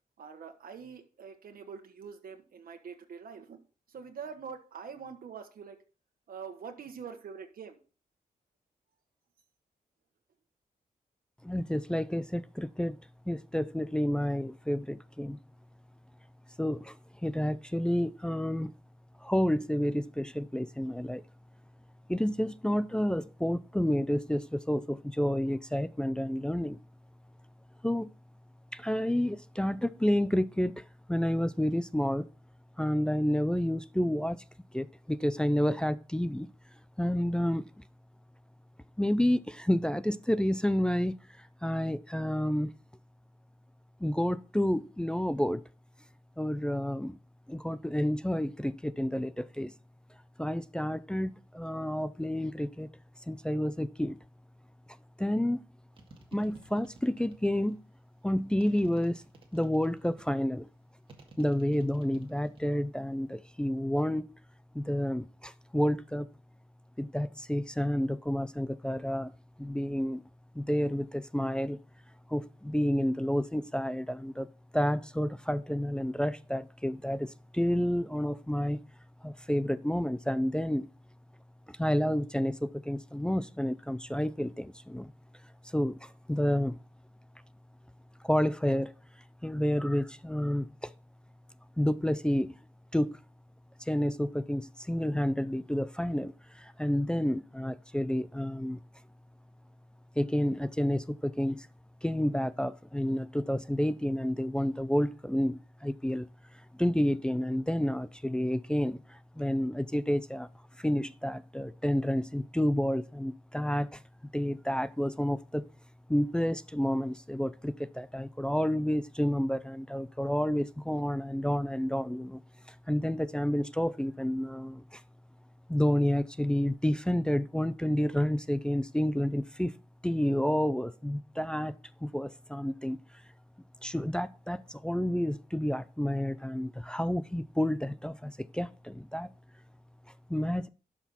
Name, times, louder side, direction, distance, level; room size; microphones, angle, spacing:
voice 1, 0.2-3.6 3.9-5.8 6.3-7.8, right 6 dB, 70° right, 1.4 m, -44 dB
voice 2, 11.4-13.0 13.3-15.4 16.6-17.0 17.2-18.7 19.2-21.2 22.1-26.8 27.8-28.1 28.7-32.3 32.8-34.4 34.7-36.5 37.0-37.6 39.0-42.7 44.0-45.6 46.4-47.2 47.5-49.7 50.4-52.9 53.3-54.2 55.2-55.6 56.3-57.8 58.2-59.2 59.5-60.7 61.4-64.3 64.7-66.3 67.0-69.3 69.6-70.2 70.5-71.8 72.3-78.8 79.2-80.9 81.7-85.1 85.6-86.8 88.2-88.9 89.4-90.9 91.8-92.5 92.9-93.2 93.8-98.8 100.2-101.7 102.0-106.3 106.8-110.5 110.8-114.0 114.3-115.6 116.1-122.4 122.7-125.0 125.7-129.7 130.0-131.7 132.0-133.0 133.8-139.3 140.3-140.7, equal, 5° left, 0.4 m, -30 dB
sound 1, 56.0-57.8 58.6-60.4 61.1-62.8 63.1-63.7, right 3 dB, 35° right, 1.9 m, -53 dB
11.5 x 6.0 x 4.2 m
wide cardioid pair, 130°, 15 cm